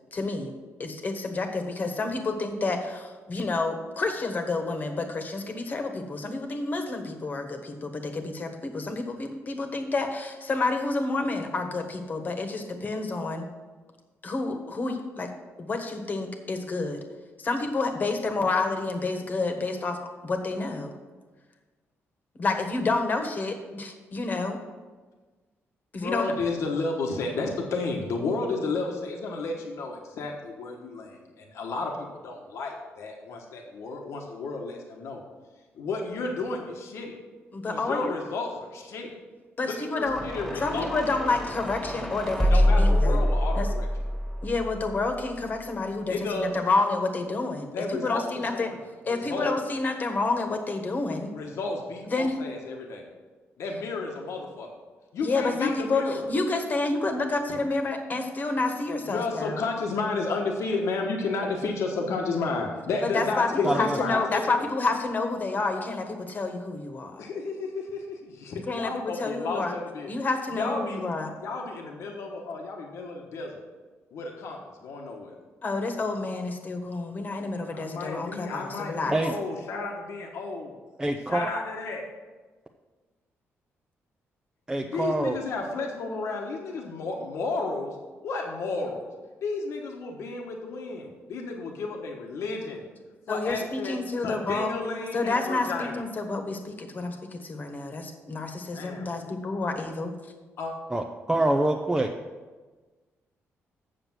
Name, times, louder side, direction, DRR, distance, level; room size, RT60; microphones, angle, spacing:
voice 1, 0.1-0.5 0.8-13.4 14.2-15.3 15.6-17.0 17.4-20.9 22.4-24.6 25.9-26.3 37.5-38.1 39.6-43.2 43.5-43.7 44.4-48.7 49.0-51.3 52.0-52.3 55.2-56.0 56.3-59.6 63.0-67.2 68.5-69.7 70.1-71.3 75.6-79.1 93.3-94.7 95.1-100.1, left 3 dB, 35° left, 5 dB, 1.3 m, -29 dB
voice 2, 26.0-35.2 35.8-37.1 37.6-39.1 39.6-40.9 42.5-43.9 46.1-46.5 47.7-48.7 49.1-49.5 51.3-53.0 53.6-54.7 55.1-56.2 59.1-64.4 67.2-70.1 70.5-71.0 71.4-73.6 74.1-75.3 77.7-80.7 81.3-82.0 84.8-87.9 88.2-89.0 89.4-92.9 93.3-94.0 94.2-96.0 98.7-99.1 100.6-100.7, left 3 dB, 75° left, 1 dB, 1.2 m, -32 dB
sound 1, 40.1-45.3, equal, 5° left, 1.7 m, -25 dB
voice 3, 63.6-64.0 79.1-79.3 81.0-81.5 84.7-85.4 100.9-102.1, right 1 dB, 10° right, 2 dB, 0.5 m, -25 dB
7.7 x 6.6 x 6.1 m, 1.3 s
cardioid pair, 110°, 5 cm